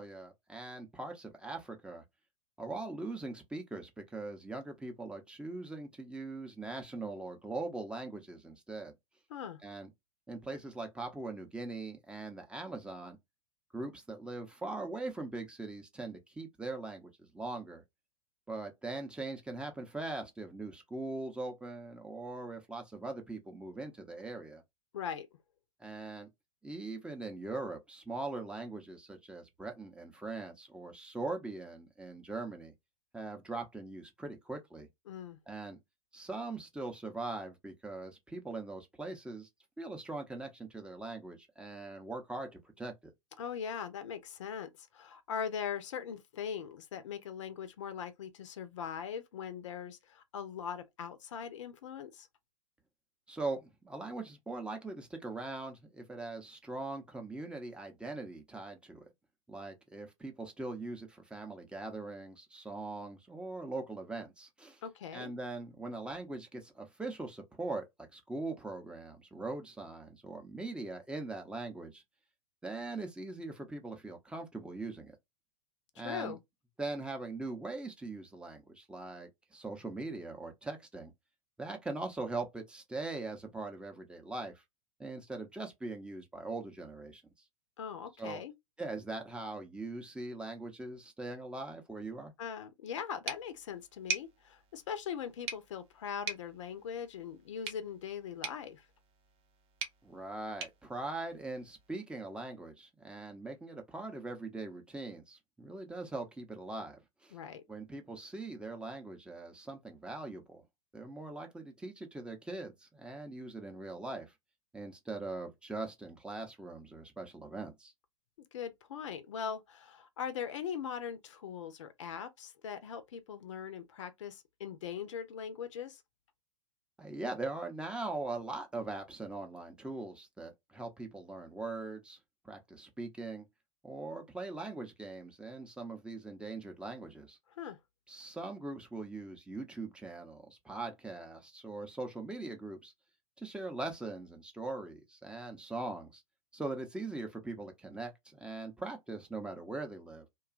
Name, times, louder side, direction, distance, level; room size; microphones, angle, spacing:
voice 1, 0.0-2.0 2.6-8.9 9.6-9.9 10.3-13.2 13.7-17.8 18.5-24.6 25.8-26.3 26.6-32.7 33.1-34.9 35.5-35.8 36.1-39.5 39.8-42.9 53.3-59.0 59.5-64.8 65.1-72.0 72.6-75.1 76.0-76.4 76.8-81.1 81.6-84.6 85.0-87.2 88.2-88.4 88.8-92.3 100.0-107.4 107.7-110.6 110.9-114.3 114.7-117.9 127.0-132.2 132.4-133.5 133.8-137.4 138.1-142.9 143.4-146.2 146.5-150.3, right 2 dB, 5° right, 0.7 m, -41 dB
voice 2, 9.3-9.6 24.9-25.3 35.1-35.4 43.4-52.3 64.8-65.3 76.0-76.4 87.8-88.5 92.4-98.9 107.3-107.6 118.5-126.0 137.6-137.8, left 7 dB, 60° left, 0.6 m, -41 dB
sound 1, 93.3-101.9, right 5 dB, 30° right, 0.9 m, -44 dB
2.9 x 2.3 x 2.4 m
figure-of-eight pair, 100°, 18 cm